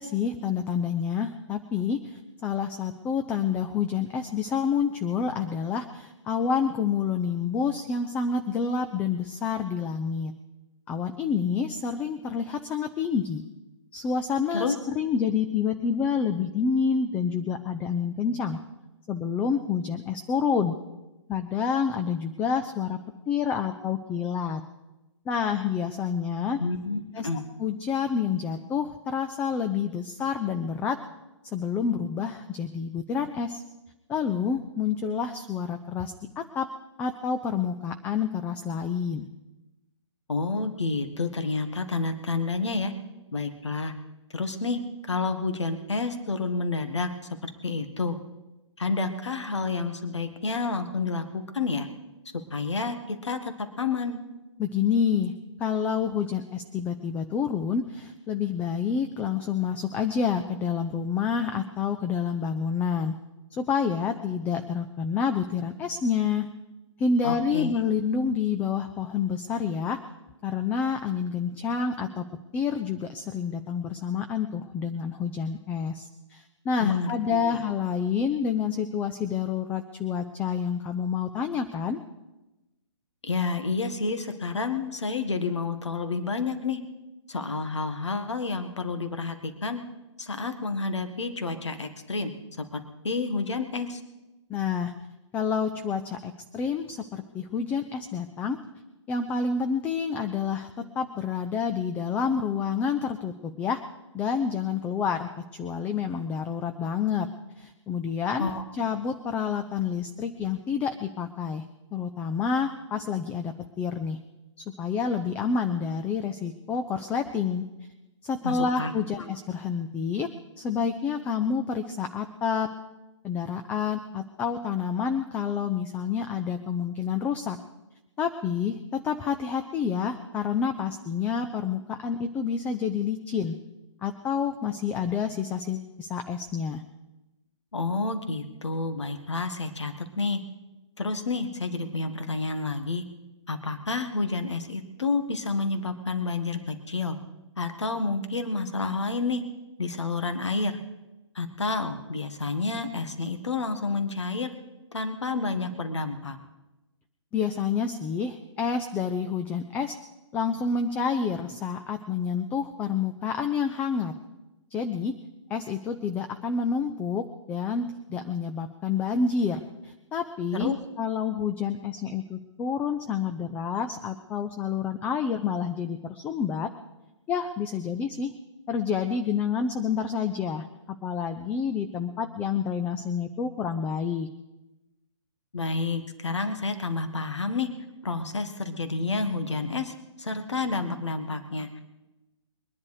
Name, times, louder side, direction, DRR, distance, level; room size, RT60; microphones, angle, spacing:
voice 1, 0.0-10.3 10.9-13.4 13.9-18.6 19.1-20.8 21.3-23.0 23.3-24.6 25.3-26.6 27.2-27.3 27.6-31.0 31.5-33.6 34.1-36.7 37.0-39.3 54.6-55.3 55.6-63.2 63.6-66.5 67.0-70.0 70.4-72.2 72.5-82.0 94.5-94.9 95.3-98.6 99.1-103.8 104.1-107.3 107.6-108.5 108.8-111.6 111.9-114.2 114.8-117.7 118.2-120.3 120.6-122.7 123.2-127.6 128.2-133.6 134.0-136.8 157.3-160.0 160.3-164.1 164.7-165.2 165.5-176.7 177.3-178.3 178.7-180.7 181.0-184.3, left 6 dB, 10° left, 7 dB, 0.4 m, -28 dB
voice 2, 26.6-27.4 40.3-42.9 43.3-43.9 44.3-44.8 45.1-47.1 47.4-48.2 48.8-51.9 52.5-54.2 67.2-67.7 76.8-77.6 83.2-86.8 87.3-89.8 90.2-92.3 92.7-94.0 108.4-108.6 118.4-119.3 137.7-140.4 141.0-143.0 143.5-147.2 147.6-149.4 149.8-150.7 151.3-154.5 154.9-156.4 170.5-170.8 185.5-187.7 188.0-191.8, left 3 dB, 65° left, 8 dB, 1.7 m, -29 dB
22.0 x 10.5 x 4.9 m, 1.0 s
figure-of-eight pair, 130°, 16 cm